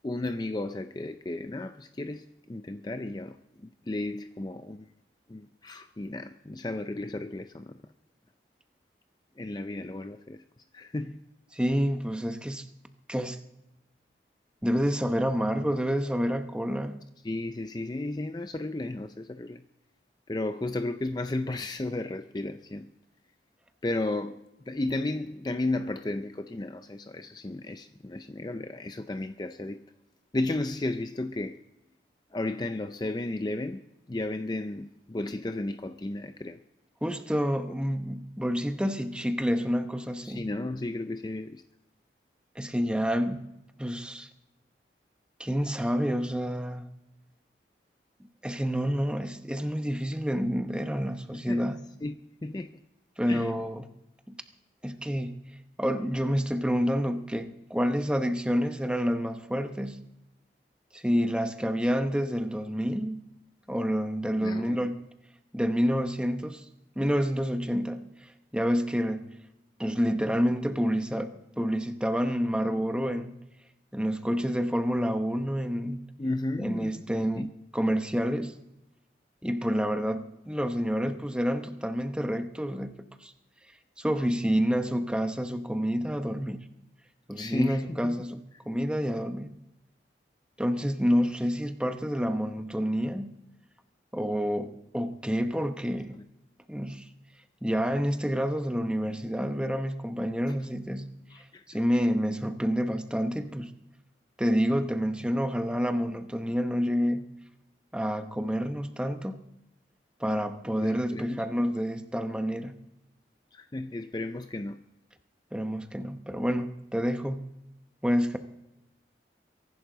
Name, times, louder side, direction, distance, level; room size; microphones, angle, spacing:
voice 1, 0.0-4.9 5.3-7.8 9.4-10.4 10.7-11.2 17.2-19.6 20.3-22.9 23.8-29.8 30.3-31.6 32.3-33.8 34.1-36.6 40.2-41.6 51.5-51.6 52.0-52.2 52.4-52.7 53.3-53.5 64.4-64.9 76.2-77.0 77.3-77.5 87.4-88.2 101.3-101.6 110.8-111.4 113.5-114.8, left 2 dB, 25° left, 0.5 m, -34 dB
voice 2, 11.5-12.6 13.1-13.4 14.6-17.0 37.0-40.5 42.6-43.5 43.8-44.3 45.4-46.9 48.4-51.8 53.2-53.9 54.3-54.4 54.8-55.4 55.8-60.0 60.9-63.2 63.7-65.0 65.5-66.6 67.0-69.3 69.8-73.4 73.9-76.0 76.6-78.6 79.4-82.9 83.2-83.3 84.0-86.6 87.3-89.6 90.6-93.3 94.1-96.2 96.7-97.1 97.6-103.7 104.4-107.2 107.9-109.4 110.2-112.7 115.5-117.4 118.0-118.4, equal, 5° right, 0.8 m, -28 dB
23.0 x 11.5 x 3.9 m
head